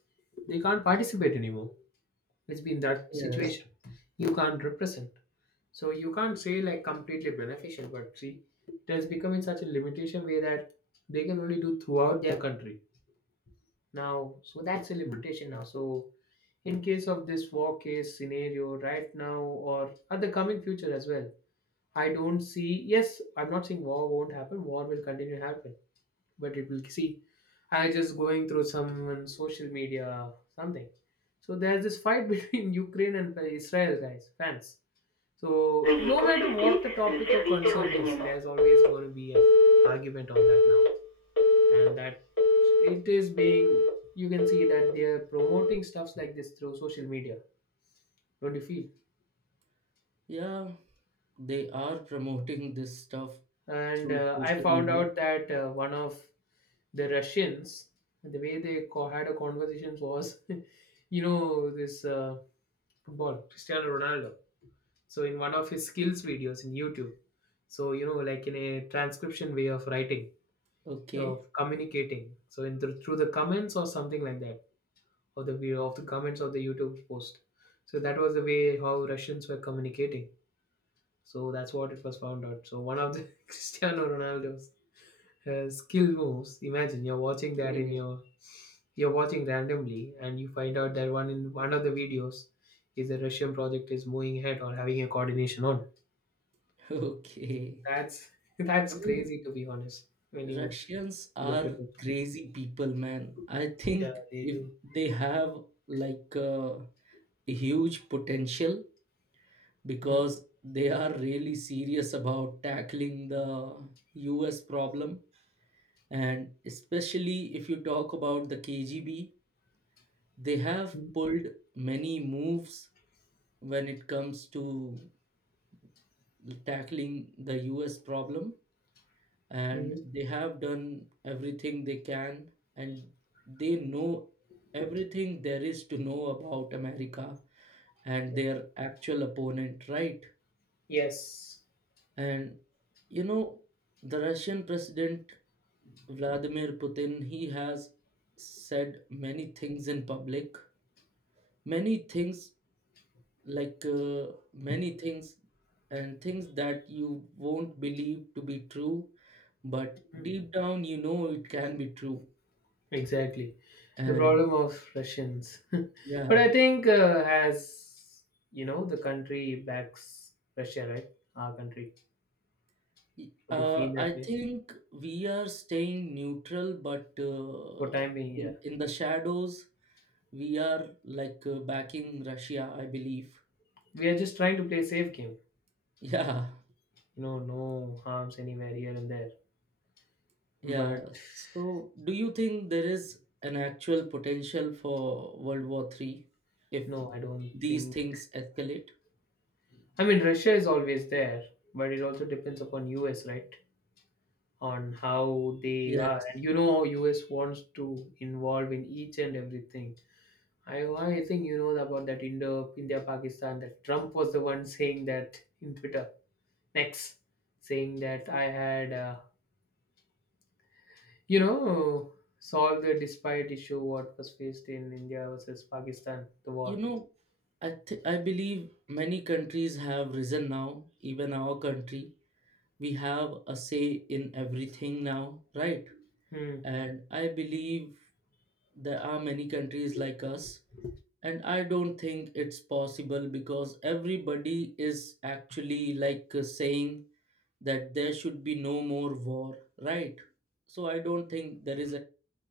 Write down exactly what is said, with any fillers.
They can't participate anymore. It's been that Yes. situation. You can't represent. So you can't say like completely beneficial, but see, it has become in such a limitation way that they can only do throughout their country now. So that's a limitation now. So in case of this war case scenario right now or at the coming future as well, I don't see. Yes, I'm not saying war won't happen. War will continue to happen, but it will see. I just going through some on social media something. So there's this fight between Ukraine and Israel, guys, fans. So no matter what the topic of concern is, there's always going to be an argument on that now, and that it is being. You can see that they're promoting stuffs like this through social media. Don't you feel? Yeah, they are promoting this stuff And through uh, I social found media. out that uh, one of the Russians, the way they co- had a conversation was, you know, this uh, football, Cristiano Ronaldo. So in one of his skills videos in YouTube, so you know, like in a transcription way of writing, Okay. of communicating. So in the, through the comments or something like that, of the video of the comments of the YouTube post. So that was the way how Russians were communicating. So that's what it was found out. So one of the Cristiano Ronaldo's uh, skill moves. Imagine you're watching that in Okay. your you're watching randomly, and you find out that one in one of the videos is a Russian project is moving ahead or having a coordination on. Okay. That's that's I mean, crazy to be honest. When you Russians look at are it, crazy people, man. I yeah, think they if do. they have like uh, a huge potential Hmm. because they are really serious about tackling the U S problem. And especially if you talk about the K G B, they have pulled many moves when it comes to tackling the U S problem, and Hmm. they have done everything they can, and they know everything there is to know about America and their actual opponent, right? Yes. And you know, the Russian president Vladimir Putin, he has said many things in public, many things like uh, many things and things that you won't believe to be true, but deep down you know it can be true. Exactly. The And problem of Russians. But yeah, I think uh, as you know, the country backs Russia, right? Our country. Would you uh, feel I that way? think we are staying neutral, but For uh, time being, yeah. in, in the shadows we are like uh, backing Russia, I believe. We are just trying to play safe game. Yeah, You know, no harms anywhere here and there. yeah. But So do you think there is an actual potential for World War Three if no, I don't these think. things escalate? I mean, Russia is always there, but it also depends upon U S, right? On how they are, Yes. and you know how U S wants to involve in each and everything. I I think you know about that Indo India Pakistan that Trump was the one saying that in Twitter next, saying that I had uh, you know solved the despite issue what was faced in India versus Pakistan the You war. know, I th- I believe many countries have risen now, even our country. We have a say in everything now, right? Hmm. And I believe there are many countries like us, and I don't think it's possible because everybody is actually like uh, saying that there should be no more war, right? So I don't think there is a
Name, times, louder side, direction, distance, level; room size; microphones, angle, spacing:
voice 1, 0.4-1.7 2.5-3.6 3.8-3.9 4.2-5.1 5.8-8.4 8.7-10.6 11.1-12.8 13.9-16.0 16.6-21.3 21.9-25.6 26.4-27.1 27.7-30.3 30.6-30.9 31.5-34.7 35.4-39.4 39.8-40.8 41.7-42.2 42.8-43.9 44.2-47.4 48.4-48.9 53.7-56.2 56.9-57.8 58.2-60.6 61.1-62.4 63.1-64.3 65.1-67.1 67.7-70.3 71.1-74.6 75.4-77.3 77.9-80.3 81.3-84.6 85.5-88.2 88.4-88.7 89.0-92.4 93.0-95.8 97.8-98.3 98.6-100.0 100.3-100.7 101.4-101.7 104.0-104.7 110.0-110.2 120.9-121.1 129.7-130.0 134.7-134.8 138.5-138.6 140.9-141.6 160.1-160.3 162.9-167.8 168.5-170.2 170.6-171.1 171.4-171.9 173.5-174.2 177.8-178.5 183.9-185.3 187.2-189.3 190.6-191.6 196.9-197.9 200.0-201.5 201.7-203.4 204.6-209.9 210.7-215.3 215.6-216.1 216.7-217.1 217.7-219.2 221.3-222.1 222.4-226.8 236.3-236.6 239.9-240.0 240.8-240.9, equal, 50° left, 0.7 m, -31 dB
voice 2, 3.1-3.5 50.3-50.8 51.4-53.4 54.0-55.0 70.9-71.4 87.6-88.0 96.8-97.8 98.9-99.3 100.4-104.1 104.4-104.7 104.9-106.9 107.5-108.8 109.8-113.9 114.1-115.2 116.1-119.3 120.4-122.9 123.6-125.1 126.4-128.5 129.5-132.5 132.8-133.1 133.5-134.2 134.7-140.2 142.2-142.5 143.1-143.6 144.0-145.2 146.1-147.9 148.4-150.6 151.7-152.5 153.4-155.3 155.9-162.3 164.0-164.4 166.1-166.4 173.2-178.0 178.4-179.6 180.3-183.3 186.0-186.6 190.6-193.1 193.4-196.2 196.7-197.1 197.5-198.8 205.9-206.2 226.6-227.0 227.6-232.1 232.8-236.0 236.6-237.9 238.8-240.6 241.2-247.1 247.6-250.1 250.7-252.0, right 2 dB, 35° right, 0.5 m, -34 dB
Telephone, 35.8-38.3 38.6-38.9 39.3-39.9 40.4-40.9 41.4-41.9 42.4-42.9 43.4-43.9 44.4-44.9 45.4-45.7, left 2 dB, 75° left, 1.8 m, -21 dB
3.7 x 2.8 x 2.7 m
head